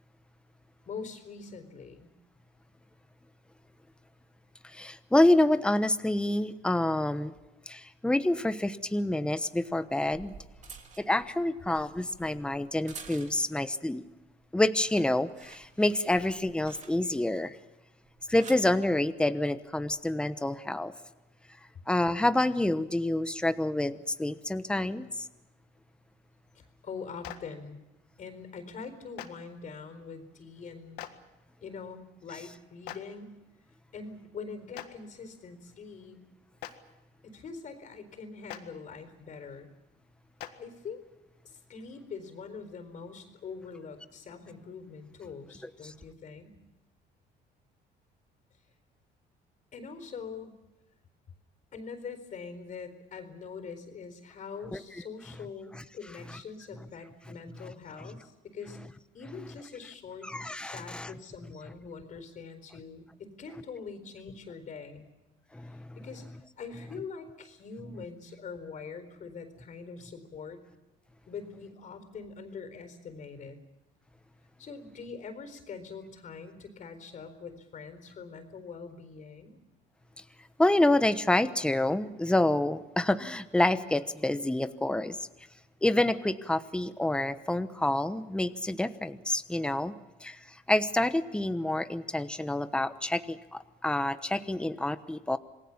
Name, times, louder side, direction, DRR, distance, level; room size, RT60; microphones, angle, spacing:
voice 1, 0.9-2.1 26.5-27.8 28.2-31.1 31.6-33.4 33.9-36.2 37.2-39.7 40.6-41.0 41.4-46.6 49.7-50.6 51.7-58.8 59.1-60.3 60.6-65.1 65.6-66.3 66.6-70.6 71.3-73.6 74.6-79.6, left 5 dB, 50° left, 9 dB, 4.2 m, -43 dB
voice 2, 4.6-7.3 7.7-10.3 11.0-14.1 14.5-17.6 18.3-20.9 21.9-25.3 45.8-45.9 54.7-54.8 55.7-55.8 56.3-56.4 57.6-57.7 58.0-58.1 60.2-61.1 65.5-66.0 80.6-85.3 85.8-89.9 90.2-95.4, left 1 dB, 5° left, 11 dB, 1.0 m, -28 dB
sound 1, 9.7-13.7 14.1-14.4 14.7-17.3 18.0-18.7 19.6-19.9, right 6 dB, 45° right, 3.0 m, -50 dB
Clapping, 27.2-27.3 29.1-29.3 31.0-31.1 32.8-33.0 34.7-34.8 36.6-36.7 38.5-38.6 40.4-40.5, left 14 dB, 90° left, 1.7 m, -39 dB
27.0 x 19.5 x 7.3 m, 1.0 s
cardioid pair, 110°, 17 cm